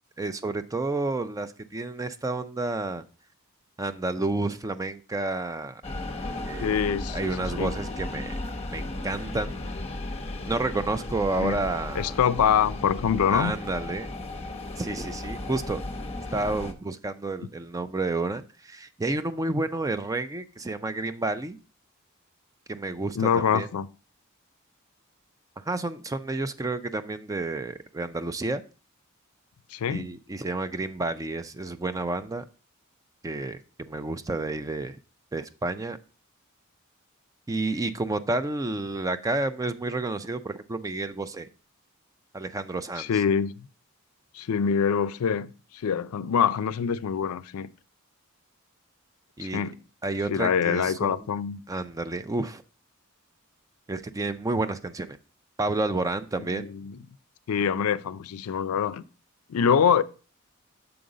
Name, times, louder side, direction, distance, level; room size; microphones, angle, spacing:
voice 1, 0.2-3.0 3.8-5.8 6.4-8.3 8.7-9.5 10.4-12.2 13.3-14.1 14.8-15.8 16.3-21.6 22.7-23.7 25.6-28.6 29.9-32.4 33.2-33.6 33.9-35.0 35.3-36.0 37.5-41.5 42.3-43.2 49.4-49.6 50.0-51.2 51.7-52.6 53.9-55.2 55.6-56.7, right 2 dB, 15° right, 0.3 m, -30 dB
sound 1, 5.8-16.7, left 2 dB, 30° left, 0.8 m, -35 dB
voice 2, 6.6-7.7 11.4-11.6 12.0-13.5 23.2-23.9 29.7-30.1 43.0-43.5 44.3-45.5 45.8-47.7 49.5-49.8 50.3-51.6 56.5-57.0 57.5-59.0 59.5-60.0, left 7 dB, 85° left, 0.4 m, -25 dB
6.9 x 5.3 x 3.7 m
head